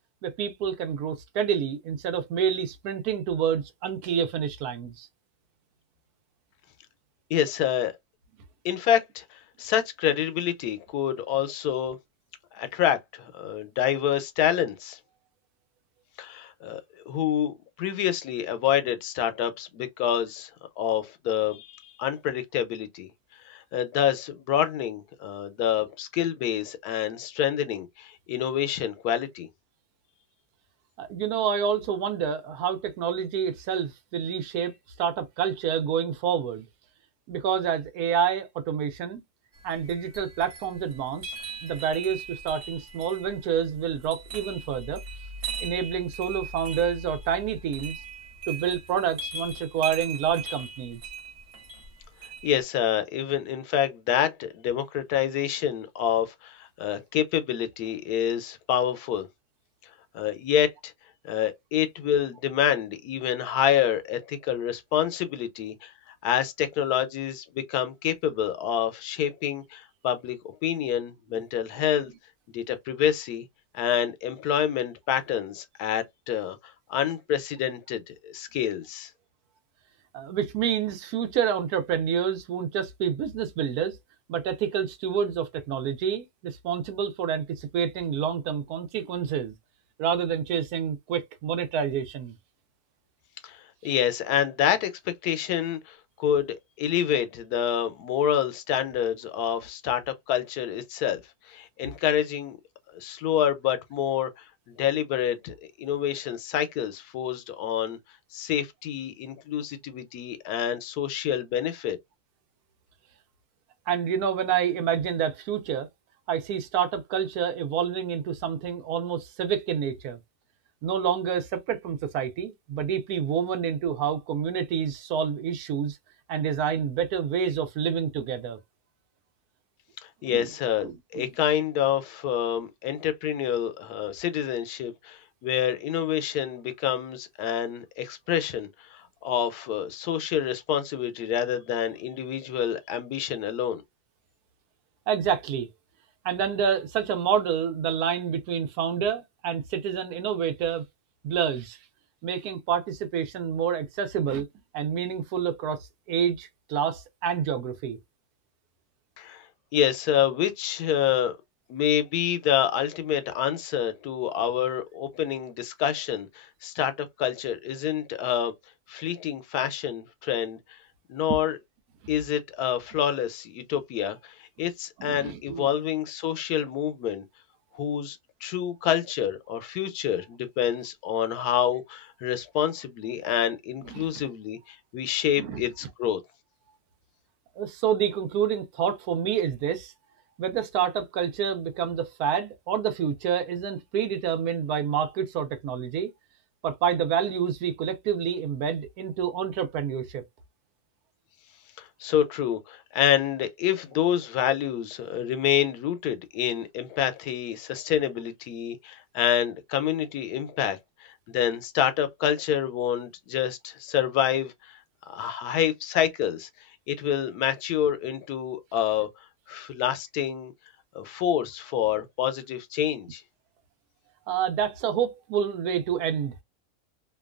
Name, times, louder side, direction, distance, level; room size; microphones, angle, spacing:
voice 1, 0.2-5.1 31.0-34.7 35.0-36.7 37.3-39.2 39.6-41.3 41.6-45.0 45.6-47.9 48.5-51.0 80.1-84.0 84.3-89.5 90.0-92.4 113.9-115.9 116.3-120.2 120.8-126.0 126.3-128.6 130.3-130.5 130.8-131.3 145.1-145.7 146.2-150.8 151.2-151.8 152.2-154.5 154.7-158.0 175.0-175.7 183.8-184.1 185.4-185.6 187.6-189.9 190.4-196.1 196.6-200.2 224.3-226.4, right 8 dB, 85° right, 1.1 m, -28 dB
voice 2, 7.3-7.9 8.6-9.2 9.6-12.0 12.5-15.0 16.2-20.5 20.8-23.1 23.5-29.5 52.4-59.3 60.1-60.9 61.2-65.9 66.2-72.1 72.5-73.4 73.7-76.6 76.9-79.1 93.4-101.2 101.5-102.6 102.9-108.0 108.3-112.0 130.2-143.8 159.2-159.4 159.7-161.4 161.7-168.5 168.9-170.6 171.1-171.6 172.1-177.2 177.8-186.2 201.8-214.7 215.1-216.5 216.9-219.1 219.5-220.5 220.9-223.2, left 10 dB, 90° left, 1.1 m, -27 dB
sound 1, 39.5-52.6, right 4 dB, 50° right, 1.2 m, -39 dB
2.8 x 2.2 x 2.3 m
omnidirectional pair, 1.6 m